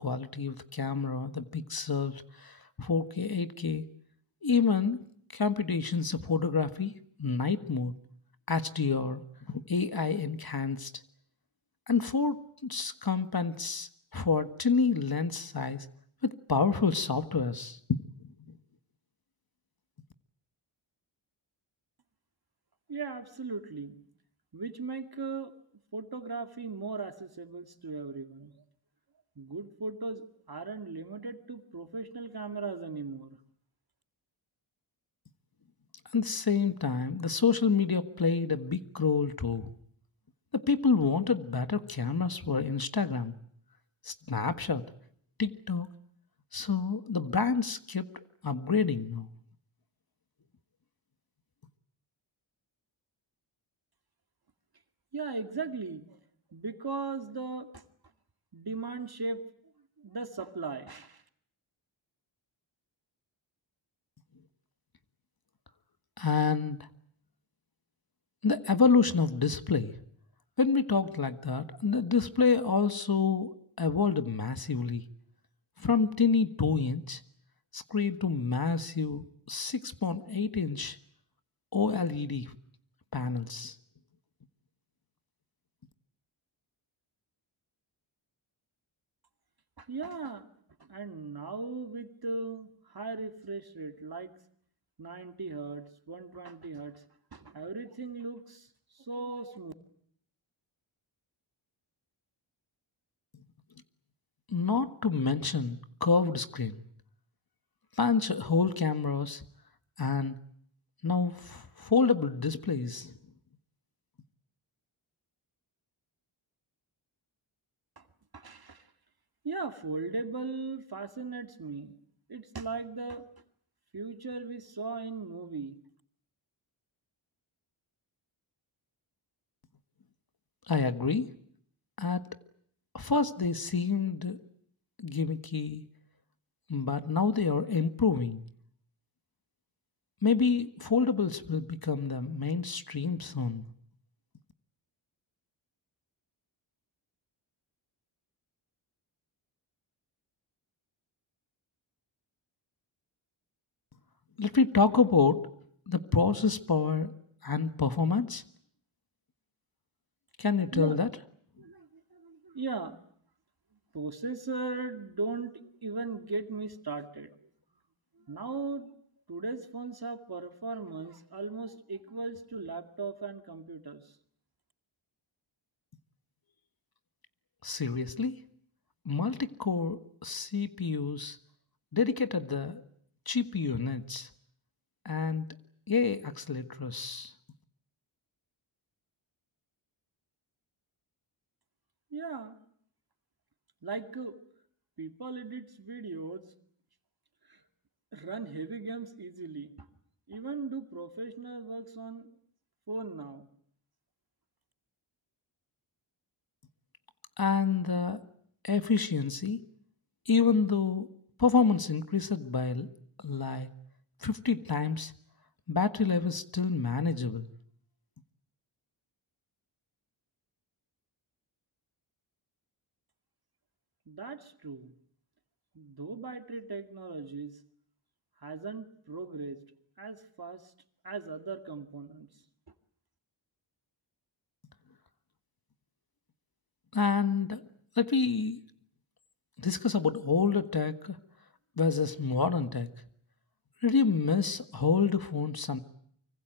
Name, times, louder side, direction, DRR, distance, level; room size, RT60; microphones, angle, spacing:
voice 1, 0.0-3.8 4.4-5.0 5.3-6.9 7.2-7.9 8.5-9.2 9.5-10.9 11.9-15.8 16.2-18.2 36.1-39.7 40.5-43.3 44.0-44.8 45.4-45.9 46.5-49.3 66.2-66.8 68.4-69.9 70.6-75.0 75.8-77.2 77.7-81.0 81.7-82.5 83.1-83.7 104.5-106.8 108.0-109.4 110.0-110.4 111.0-113.1 130.7-131.3 132.0-132.2 132.9-134.4 135.0-135.8 136.7-138.4 140.2-143.6 154.4-155.4 155.9-157.1 157.4-158.4 160.4-161.1 177.6-178.3 179.0-181.4 181.9-182.8 183.3-184.3 185.0-185.4 185.9-187.3 207.4-208.2 208.6-209.6 210.2-211.1 211.4-212.9 213.2-213.7 214.2-215.1 215.7-217.4 236.9-237.6 238.0-238.6 239.6-241.2 241.8-242.9 243.8-245.8, left 5 dB, 45° left, 10 dB, 1.6 m, -28 dB
voice 2, 22.9-24.0 24.5-25.5 25.9-28.5 29.4-33.4 55.1-56.2 56.5-57.8 58.5-59.4 60.0-61.2 89.8-90.4 90.8-94.3 95.0-97.0 97.3-98.7 98.9-99.7 118.0-118.1 118.3-118.9 119.4-121.9 122.3-123.2 123.9-125.8 160.7-161.0 161.6-163.0 163.9-167.3 168.3-168.9 169.3-174.0 192.1-192.6 193.8-194.4 195.0-196.5 197.5-197.6 198.1-199.9 200.3-202.4 202.9-203.5 224.1-224.9 225.7-227.6 228.4-229.6 230.0-230.7 231.0-232.3, right 4 dB, 45° right, 7 dB, 2.3 m, -38 dB
25.0 x 24.0 x 9.1 m, 0.64 s
wide cardioid pair, 65°, 50 cm